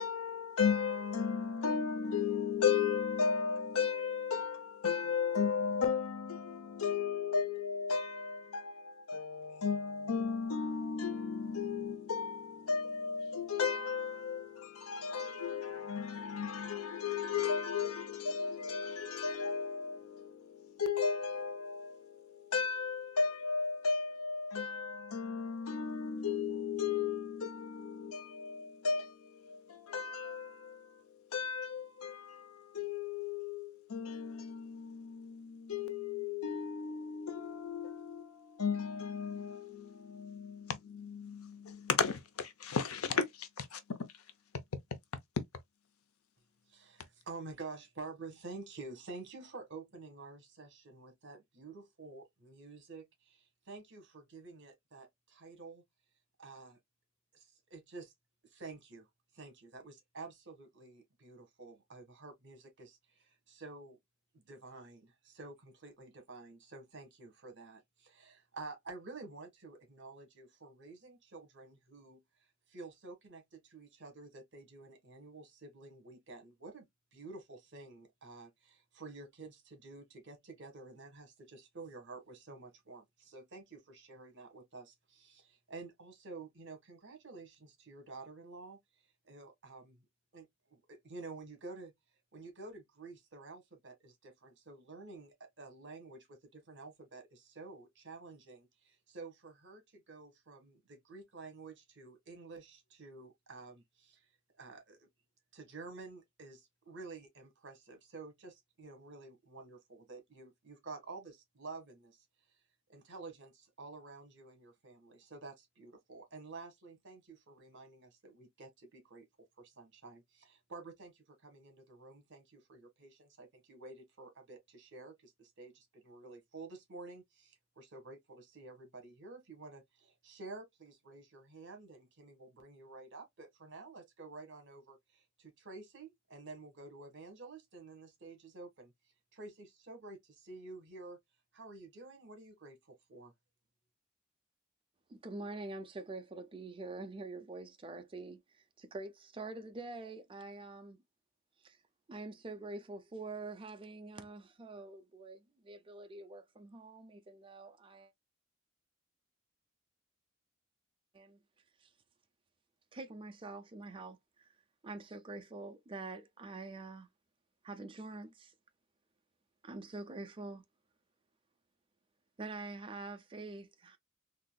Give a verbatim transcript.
Oh my gosh, Barbara, thank you. Thank you for opening our session with that beautiful music. Thank you for giving it that title. Uh, it just, thank you. Thank you. That was absolutely beautiful. Uh, the harp music is so divine, so completely divine. So thank you for that. Uh, I really want to acknowledge you for raising children who feel so connected to each other that they do an annual sibling weekend. What a beautiful thing uh, for your kids to do, to get together, and that has to just fill your heart with so much warmth. So thank you for sharing that with us. And also, you know, congratulations to your daughter-in-law. Um, you know, when you go to when you go to Greece, their alphabet is different. So learning a language with a different alphabet is so challenging. So for her to go from the Greek language to English to um, uh, to German is really impressive. So just, you know, really wonderful that you've you've got all this love and this intelligence all around you and your family. So that's beautiful. And lastly, thank you for reminding us that we get to be grateful for sunshine. Barbara, thank you for coming into the room. Thank you for your patience. I think you waited for a bit to share because the stage has been really full this morning. We're so grateful to see everybody here. If you want to share, please raise your hand and Kimmy will bring you right up. But for now, let's go right on over to Tracy, and then we'll go to Evangelist, and then the stage is open. Tracy, so great to see you here. How are you doing? What are you grateful for? Good morning. I'm so grateful to be here and hear your voice, Dorothy. It's a great start of the day. I um, I am so grateful for having, uh, oh boy, the ability to work from home, even though I am taking care of myself and my health. I'm so grateful that I uh, have insurance. I'm so grateful that I have faith.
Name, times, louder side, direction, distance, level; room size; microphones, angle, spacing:
voice 1, 0.0-44.0, left 6 dB, 85° left, 0.7 m, -35 dB
voice 2, 46.7-55.8 56.4-56.8 57.3-58.1 58.4-59.1 59.3-64.0 64.3-72.2 72.7-88.8 89.2-90.0 90.3-91.9 92.3-104.2 104.6-105.1 105.5-112.2 112.9-119.2 119.6-138.9 139.3-141.2 141.5-143.3, right 3 dB, 60° right, 1.4 m, -50 dB
voice 3, 145.1-151.0 151.6-151.8 152.1-158.1 161.1-161.4 161.8-161.9 162.9-164.5 164.8-167.1 167.6-168.5 169.6-170.6 172.4-174.0, right 2 dB, 25° right, 0.5 m, -46 dB
3.9 x 2.8 x 2.3 m
head